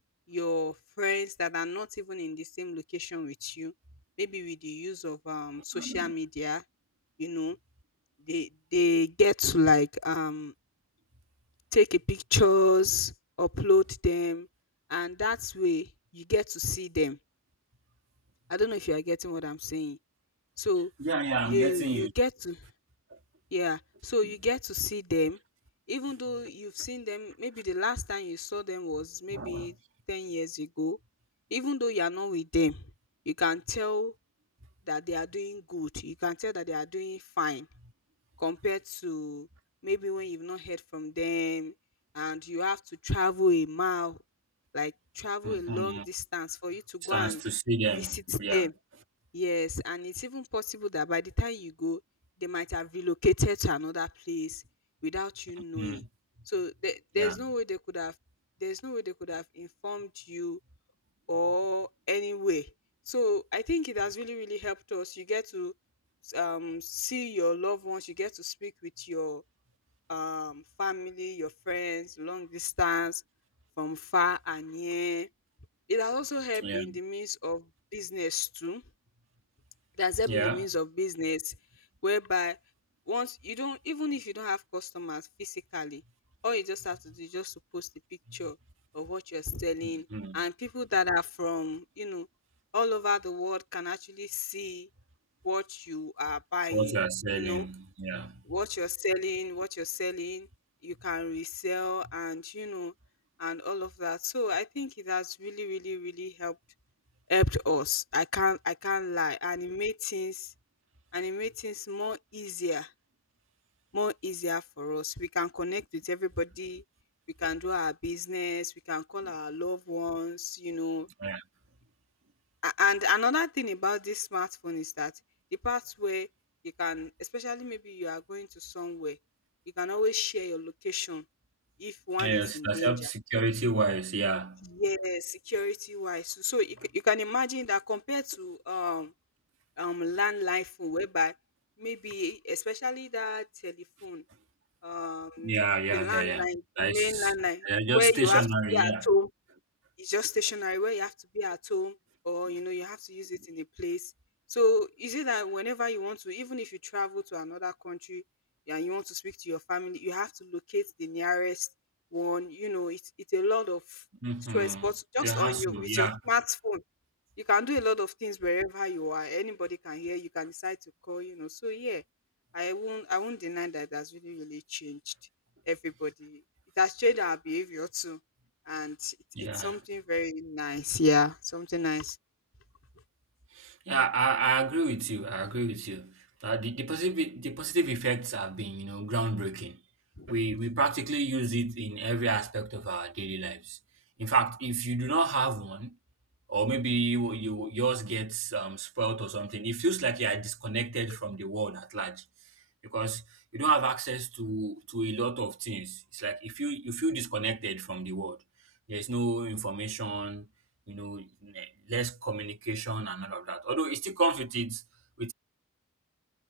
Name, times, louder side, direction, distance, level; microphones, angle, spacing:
voice 1, 0.3-3.7 4.2-6.6 7.2-7.6 8.3-10.5 11.7-14.5 14.9-17.2 18.5-20.0 20.6-20.9 21.4-22.6 23.5-25.4 25.9-29.8 30.1-31.0 31.5-32.8 33.3-34.1 34.8-37.7 38.4-39.5 39.8-41.7 42.1-44.2 44.7-47.4 47.9-48.7 49.3-52.0 52.4-54.6 55.0-56.0 56.5-58.1 58.6-60.6 61.3-62.7 63.1-65.7 66.3-69.4 70.1-73.2 73.8-75.3 75.9-78.8 80.0-81.5 82.0-82.6 83.1-86.0 86.4-87.9 88.3-88.6 88.9-90.1 90.3-92.3 92.7-94.9 95.4-96.9 97.3-97.7 98.5-100.5 100.8-102.9 103.4-106.6 107.3-110.5 111.1-112.9 113.9-116.8 117.4-121.1 122.6-125.1 125.6-126.3 126.8-129.2 129.8-131.2 131.8-133.0 134.6-139.1 139.8-141.3 141.8-144.2 144.8-145.6 145.9-147.7 147.9-148.5 148.7-149.3 150.0-152.0 152.2-154.0 154.5-158.2 158.7-161.7 162.1-163.0 163.3-164.0 164.5-166.8 167.4-170.8 171.1-172.0 172.5-175.1 175.7-176.4 176.8-178.2 178.7-179.1 179.6-182.2 190.2-190.3 197.6-197.7, left 3 dB, 85° left, 2.5 m, -30 dB
voice 2, 5.7-6.1 21.0-22.1 29.3-29.7 45.4-46.1 47.0-48.7 55.8-56.1 57.2-57.4 76.6-77.0 80.3-80.7 88.3-88.5 89.8-90.4 96.7-98.4 121.2-121.4 132.2-134.6 145.4-146.5 146.8-147.3 147.6-149.0 153.4-153.5 164.2-164.9 165.2-166.2 179.4-179.8 183.5-189.8 190.3-193.8 194.2-196.0 196.5-202.2 202.8-203.2 203.5-208.4 208.9-210.5 210.9-214.8 215.2-215.3, right 3 dB, 70° right, 2.1 m, -30 dB
head